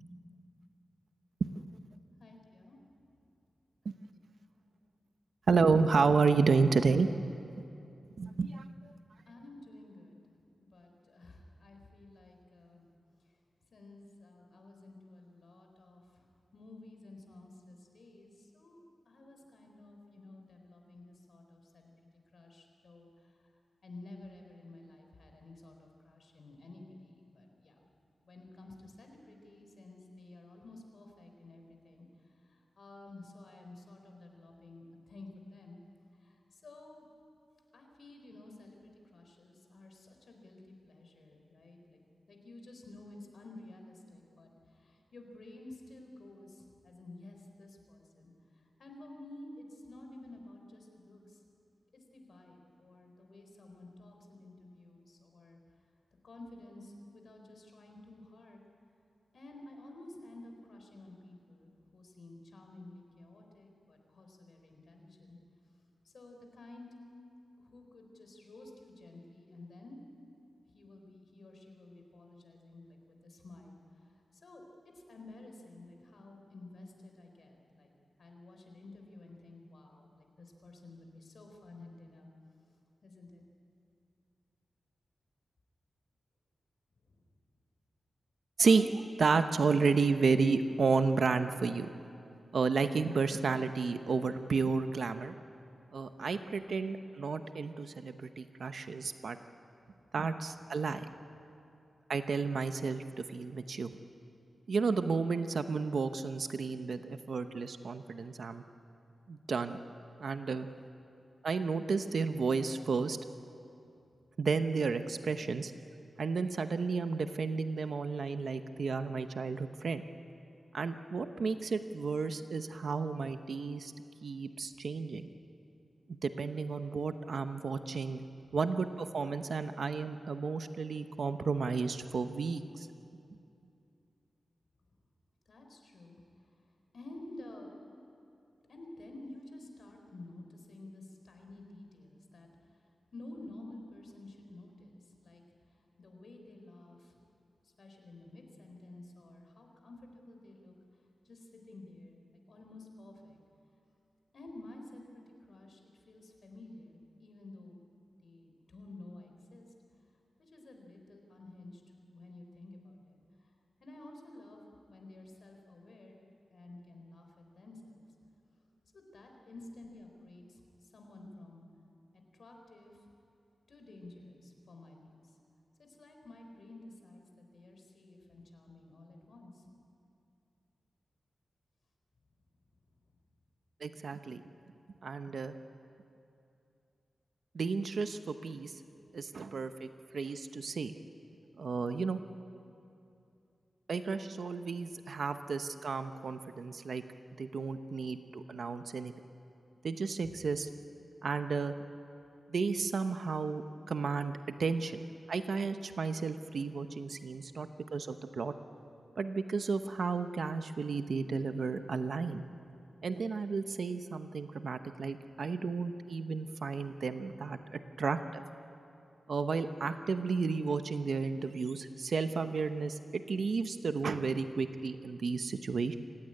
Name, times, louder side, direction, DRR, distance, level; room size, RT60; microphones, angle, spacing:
voice 1, 2.2-2.8 9.3-10.2 10.6-12.9 13.6-21.9 22.3-23.4 23.8-27.7 28.2-32.1 32.3-35.8 36.2-37.1 37.7-42.0 42.3-51.4 51.9-55.6 56.2-58.6 59.3-65.4 66.0-66.9 67.6-70.0 70.7-73.8 74.3-74.7 74.9-77.9 78.2-82.3 83.0-83.4 87.1-87.2 100.0-100.1 113.9-114.0 124.7-124.8 134.9-135.0 135.5-136.2 136.9-137.7 138.7-142.8 143.1-145.4 146.0-147.1 147.6-150.7 151.2-152.2 152.5-153.4 154.3-155.2 155.5-155.8 156.1-157.8 158.2-159.7 160.4-161.8 162.1-163.5 163.8-166.2 166.5-168.0 168.9-171.6 172.3-173.0 173.7-175.0 175.2-175.3 175.8-179.7 200.2-200.3, left 2 dB, 65° left, 3 dB, 4.1 m, -52 dB
voice 2, 5.5-7.1 8.2-8.6 88.6-91.9 92.5-95.3 95.9-99.4 100.1-101.0 102.1-104.0 104.7-108.6 109.3-109.8 110.2-110.7 111.4-113.2 114.4-115.7 116.2-120.0 120.7-123.9 124.2-125.3 126.2-128.2 128.5-132.9 183.8-184.4 185.0-185.6 187.5-188.7 189.1-189.9 190.1-190.9 191.6-192.2 193.9-197.0 197.4-199.1 199.8-200.7 201.2-201.7 202.5-205.0 205.3-208.5 209.2-212.4 213.0-217.6 218.0-218.4 219.3-225.9, right 4 dB, 70° right, 9 dB, 0.9 m, -32 dB
27.0 x 15.5 x 9.9 m, 2.7 s
wide cardioid pair, 120°, 0 cm